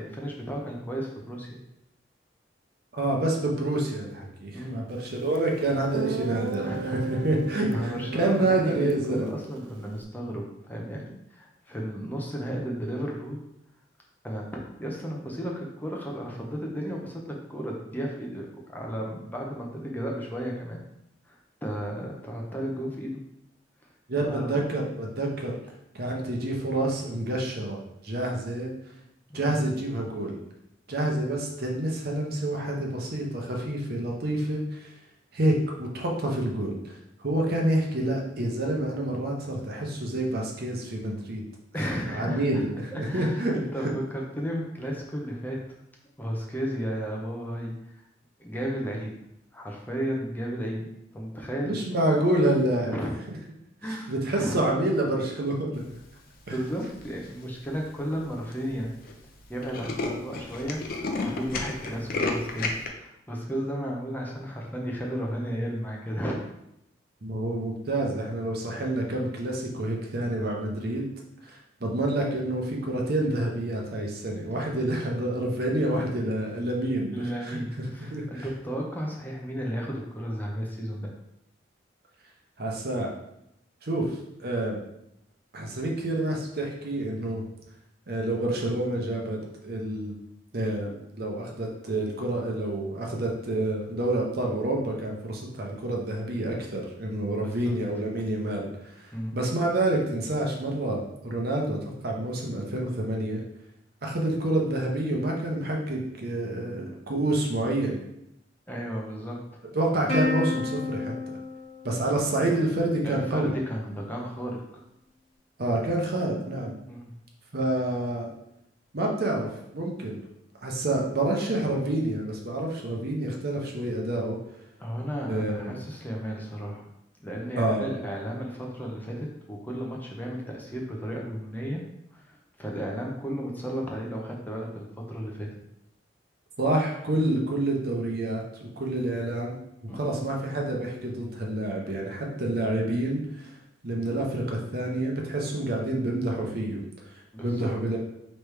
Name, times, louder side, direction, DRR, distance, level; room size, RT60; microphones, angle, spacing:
voice 1, 0.0-1.6 4.5-4.9 6.6-7.0 7.7-13.4 14.2-20.8 21.3-23.2 24.2-24.7 29.3-29.5 41.7-42.4 42.9-45.6 46.2-48.0 48.4-49.2 49.5-51.8 52.9-53.1 53.8-54.6 56.5-58.9 59.5-60.8 61.2-66.4 74.6-74.7 77.1-81.1 97.3-97.8 99.1-99.3 108.7-109.6 112.4-112.6 113.0-114.8 116.9-117.1 124.8-126.9 127.2-131.8 132.1-135.5 139.9-140.1 147.3-147.7, equal, 10° left, -1 dB, 0.7 m, -34 dB
voice 2, 2.9-7.0 7.2-9.3 24.1-25.6 25.9-28.7 29.3-30.4 30.9-34.9 35.3-37.0 37.2-41.4 42.1-43.9 51.6-52.9 54.1-56.0 56.5-56.6 67.2-71.1 71.4-77.6 78.1-78.5 82.6-83.1 83.8-84.8 85.5-87.4 88.1-90.2 90.5-98.7 99.0-103.4 104.0-108.0 109.7-111.4 111.8-113.5 115.6-116.7 117.5-118.3 118.9-120.2 120.6-124.4 125.3-125.8 127.6-127.9 136.6-139.6 139.9-143.5 143.8-146.8 147.4-148.0, right 1 dB, 60° right, 0 dB, 0.8 m, -28 dB
Guitar, 5.4-5.5 5.9-10.0, right 5 dB, 90° right, 0.3 m, -35 dB
Tools, 56.8-57.2 57.8-57.9 58.2-58.3 58.5-58.7 59.0-59.1 59.4-62.9, left 3 dB, 55° left, 0.6 m, -31 dB
Plucked string instrument, 110.1-112.8, left 3 dB, 35° left, 1.4 m, -31 dB
3.3 x 3.2 x 4.7 m, 0.79 s
head